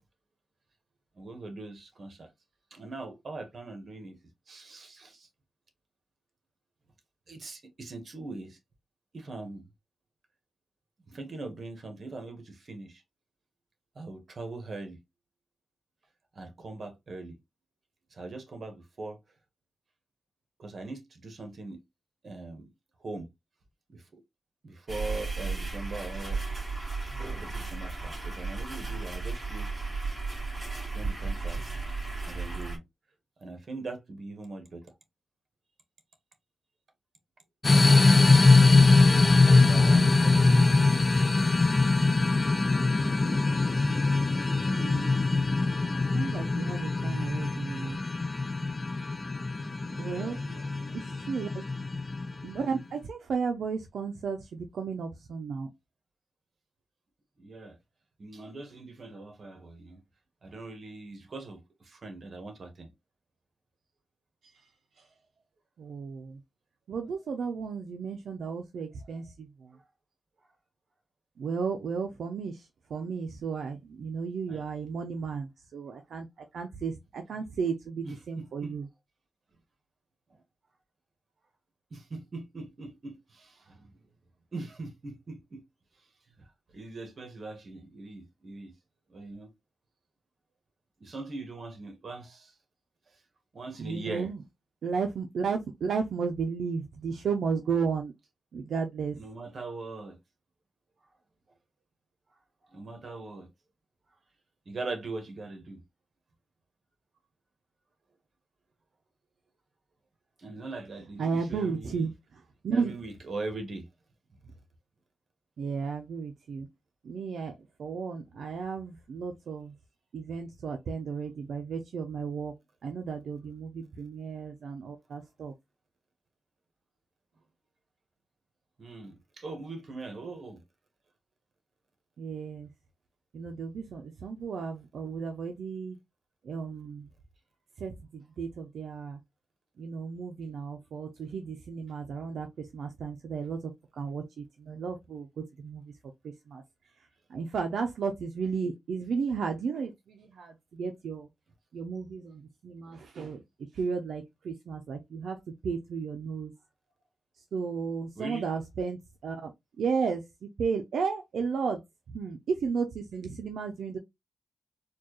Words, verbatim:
I'm going for those concerts. And now, how I plan on doing it is it's it's in two ways. If I'm thinking of doing something, if I'm able to finish, I will travel early and come back early. So I'll just come back before because I need to do something um home before before uh, December or before the December starts. If I'm unable to do that, I'll just do when the time starts and then go. And I think that would be even much better. Sounds like you have a plan already, you know. Well, it's true. Like, um, I think Fireboy's concert should be coming up soon now. Yeah, mm, I'm just indifferent about Fireboy, you know. I don't really, it's because of a friend that I want to attend. Oh, but those other ones you mentioned are also expensive. Oh. Well, well, for me, sh- for me, so I, you know, you you I, are a money man, so I can't, I can't say, s- I can't say it will be the same for you. It's expensive actually. It is. It is. But you know, it's something you do once in a once once in a You year. know, life, life, life must be lived. The show must go on, No regardless. matter what, no matter what, you gotta do what you gotta do. And it's not like that. It, I it agree shouldn't with you. be every Me, week or every day. yeah, I agree with you. Me, I, for one, I have lots of events to attend already by virtue of my work. I know that there will be movie premieres and all that stuff. Hmm. Oh, movie premiere. Oh, Yes, you know there'll be some some people have or would have already um set the date of their you know movie now for to hit the cinemas around that Christmas time so that a lot of people can watch it. You know, a lot of people go to the movies for Christmas. In fact, that slot is really is really hard. You know, it's really hard to get your your movies on the cinemas for a period like Christmas. Like you have to pay through your nose. So someone that really? have spent uh yes, you pay eh a lot. Hmm. If you notice in the cinemas during the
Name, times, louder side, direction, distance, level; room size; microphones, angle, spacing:
voice 1, 1.1-2.3 2.7-4.2 4.5-5.3 7.3-8.6 9.1-9.7 11.1-13.0 13.9-15.0 16.3-17.3 18.1-19.2 20.6-21.8 22.2-22.7 23.0-23.3 23.9-24.0 24.6-26.4 27.4-29.7 30.9-31.6 32.2-32.8 33.4-34.9 38.6-38.8 39.5-41.4 49.9-51.5 57.4-57.8 58.2-60.0 60.4-62.9 69.0-69.1 69.7-69.8 74.5-74.6 75.9-76.0 78.0-78.7 80.3-80.4 81.9-83.9 84.5-85.6 86.4-88.7 89.1-89.5 91.0-92.5 93.5-94.3 99.1-100.2 102.7-103.5 104.7-105.8 110.4-112.1 112.7-113.9 123.8-124.2 128.8-130.6 158.1-158.5, right 3 dB, 50° right, 1.2 m, -41 dB
sound 1, 24.9-32.8, right 3 dB, 20° right, 2.0 m, -34 dB
sound 2, 37.6-52.7, left 3 dB, 30° left, 0.5 m, -22 dB
voice 2, 44.8-45.1 46.1-48.0 50.0-50.4 50.9-51.6 52.4-55.7 65.8-66.4 66.9-69.5 71.4-72.6 72.9-76.3 76.5-78.9 93.8-94.4 94.8-98.1 98.5-99.2 111.2-112.1 112.6-112.9 115.6-116.7 117.0-117.5 117.8-119.7 120.1-122.5 122.8-125.5 132.2-132.7 133.3-136.0 136.4-137.1 137.8-139.2 139.8-145.3 145.6-145.8 146.5-146.6 147.3-151.3 151.7-153.4 153.7-155.4 155.6-156.5 157.5-159.5 159.8-161.8 162.1-164.0, right 5 dB, 80° right, 0.5 m, -33 dB
4.4 x 2.4 x 3.0 m
wide cardioid pair, 120°, 0 cm